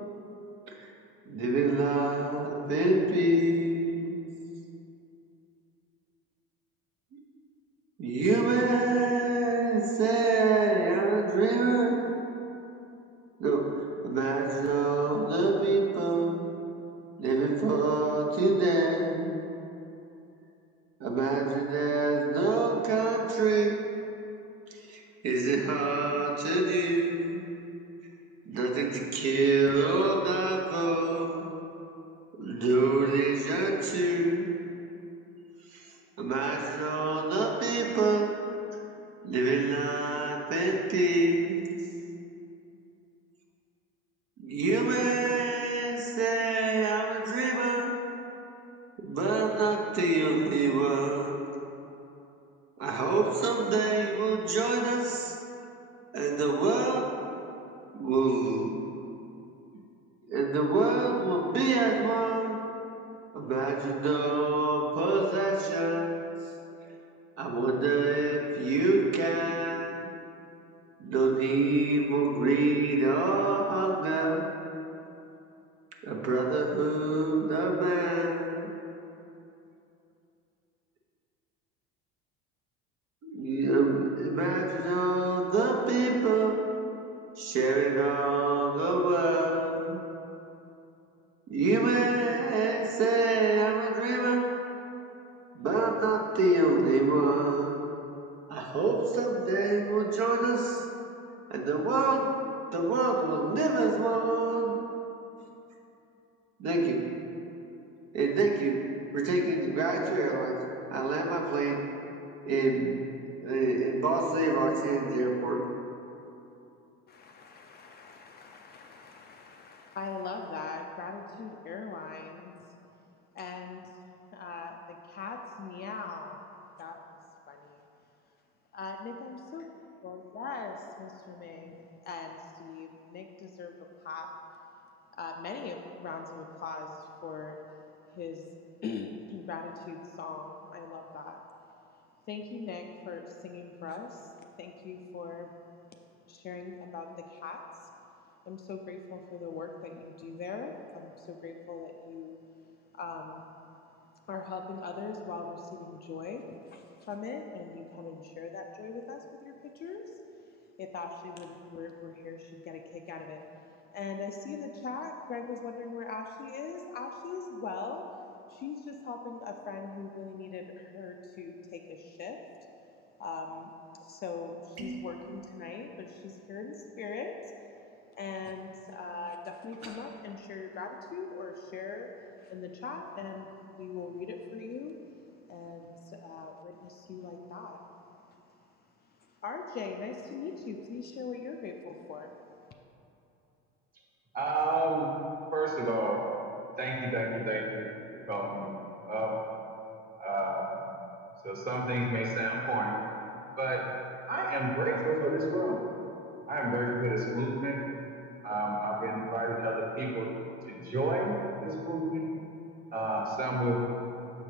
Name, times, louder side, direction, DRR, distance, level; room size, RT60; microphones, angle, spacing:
voice 1, 1.3-4.1 8.0-12.0 13.4-13.6 14.0-16.4 17.2-19.3 21.0-23.8 24.9-27.4 28.5-31.5 32.4-34.5 35.7-35.9 36.2-38.3 39.2-41.7 44.4-47.9 49.0-51.4 52.8-55.4 56.1-57.0 58.0-58.8 60.2-62.6 63.3-66.2 67.4-70.1 71.0-74.5 76.0-78.7 83.2-86.6 87.4-90.0 91.5-94.4 95.5-97.8 98.5-100.8 101.5-102.3 102.7-104.8 106.6-107.0 108.1-108.8 109.1-110.6 110.9-111.8 112.4-113.0 113.4-115.6, right 3 dB, 55° right, 0 dB, 0.9 m, -26 dB
voice 2, 117.1-122.6 123.3-123.9 124.3-126.4 126.8-127.2 127.5-127.8 128.7-133.7 134.0-134.3 135.2-137.6 138.1-138.4 138.8-141.4 142.3-144.3 144.6-145.5 146.3-147.6 148.5-152.4 153.0-153.4 154.3-160.0 160.8-163.4 163.9-168.0 168.5-172.4 173.2-173.7 174.0-177.4 178.2-182.1 182.4-183.5 183.8-184.9 185.5-187.8 189.4-192.3, left 5 dB, 35° left, 4 dB, 0.4 m, -41 dB
Bottle open, 174.7-175.1 179.7-180.0, right 3 dB, 85° right, 0.8 m, -41 dB
voice 3, 194.3-195.1 195.5-196.2 196.8-197.9 198.3-198.7 199.1-199.3 200.2-200.7 201.4-203.0 203.6-203.8 204.3-205.8 206.5-207.8 208.4-210.3 210.7-212.2 212.9-213.8, right 1 dB, 30° right, -2 dB, 1.3 m, -30 dB
6.8 x 4.5 x 3.4 m, 2.8 s
hypercardioid pair, 85°, 30 cm